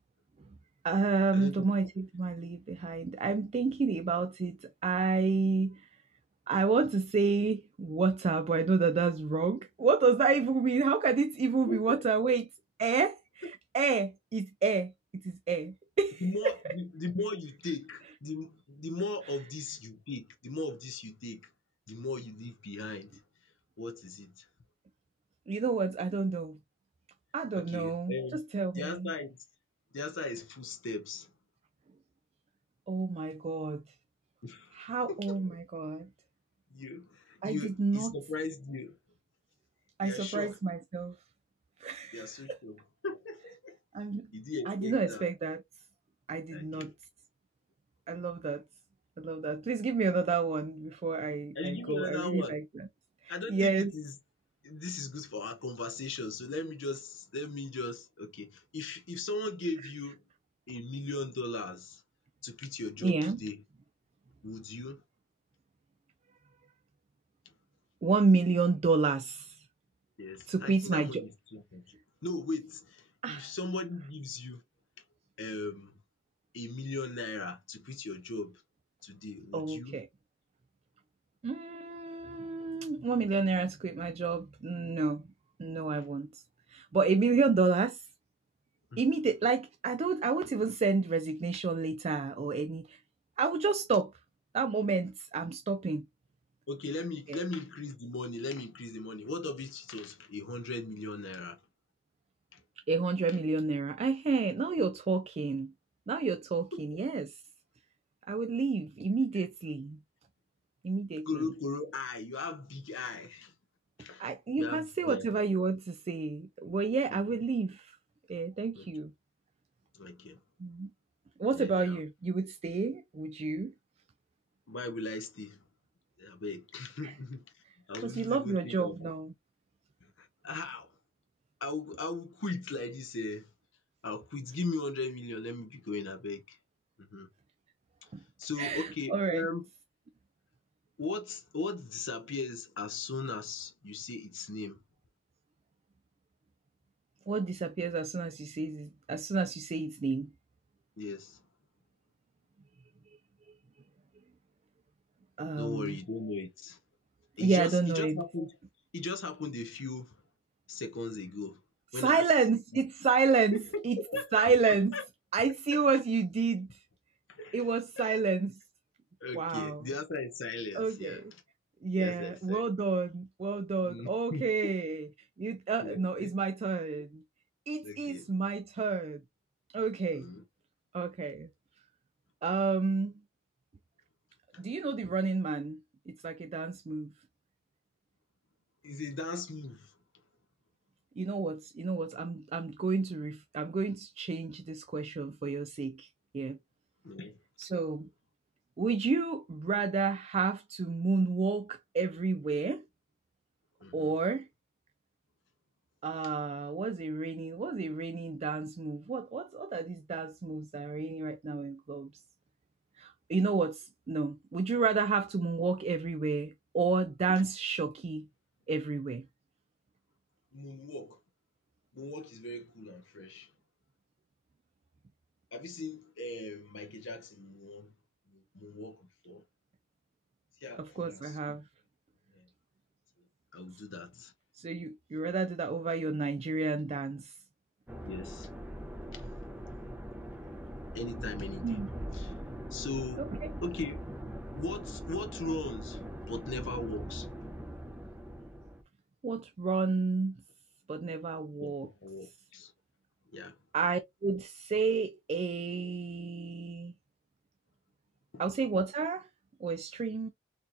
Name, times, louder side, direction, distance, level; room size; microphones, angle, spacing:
voice 1, 0.8-5.9 6.5-12.5 12.8-16.6 25.5-26.6 27.3-29.1 32.9-33.8 34.7-36.1 37.4-38.1 40.0-41.2 41.8-42.6 43.9-44.3 44.7-45.6 46.3-46.9 48.1-48.6 49.2-52.9 53.2-53.9 63.0-63.4 68.0-69.6 70.5-71.2 73.2-73.5 79.5-80.1 81.4-85.2 85.6-86.4 86.7-88.1 89.0-93.0 93.4-94.1 94.5-96.1 97.3-97.4 102.9-105.7 106.1-107.3 108.3-110.0 110.8-111.4 114.2-118.0 118.3-119.1 120.6-120.9 121.4-123.7 127.0-127.1 128.0-129.3 138.1-138.2 138.6-139.5 147.3-150.3 155.4-156.0 157.4-158.2 161.9-164.0 164.3-165.0 165.3-166.8 167.5-168.5 169.3-169.8 170.7-171.3 171.8-175.1 175.4-177.2 177.7-179.2 179.7-180.3 180.9-181.5 182.4-183.1 184.6-185.8 186.1-187.1 191.2-196.1 196.3-196.6 197.6-198.1 198.8-202.8 203.9-204.5 206.0-212.1 213.0-218.3 218.7-219.2 230.8-231.6 234.5-237.3 241.6-241.9 243.2-243.5 249.2-250.4 250.9-251.9 253.7-256.9 258.4-259.3 259.6-260.3, right 4 dB, 35° right, 0.3 m, -30 dB
voice 2, 11.7-12.0 12.2-12.3 16.2-21.5 21.9-23.2 23.8-24.5 27.5-28.4 28.7-29.4 29.9-31.3 34.4-35.3 36.7-39.0 40.0-40.6 42.1-42.8 43.0-43.8 44.3-45.2 46.5-46.9 51.5-52.6 53.3-54.1 54.6-60.2 60.7-62.0 62.4-63.6 64.4-65.0 70.2-71.8 72.2-74.6 75.4-75.9 76.5-78.6 79.0-80.0 85.9-86.1 88.9-89.0 96.7-101.6 102.5-102.6 103.3-103.4 106.7-106.8 111.3-113.5 114.0-114.2 114.6-115.3 117.1-117.4 118.7-118.9 119.9-120.4 121.5-122.0 124.7-125.6 126.2-127.4 127.9-128.9 130.2-130.9 131.6-133.5 134.0-136.6 137.0-137.3 138.4-139.6 141.0-144.8 151.0-151.4 155.6-156.8 157.4-158.5 158.9-160.1 160.7-161.6 161.9-162.2 163.5-165.0 165.7-165.8 167.3-167.7 168.0-168.3 169.2-171.3 172.0-172.7 173.8-174.5 175.8-176.3 177.8-178.3 180.1-180.4 184.5-184.6 188.8-189.9 197.0-197.4 203.8-204.1 220.5-221.2 221.9-223.5 225.5-227.9 228.3-229.4 230.6-231.6 232.3-232.5 233.5-234.3 238.0-238.5 239.1-239.5 240.9-241.8 242.1-242.3 242.7-243.2 243.6-244.1 244.5-247.3 251.6-252.7 253.3-253.6 258.3-258.4, left 3 dB, 80° left, 0.8 m, -38 dB
sound 1, 237.9-248.8, equal, 10° right, 0.7 m, -41 dB
4.2 x 2.7 x 2.6 m
head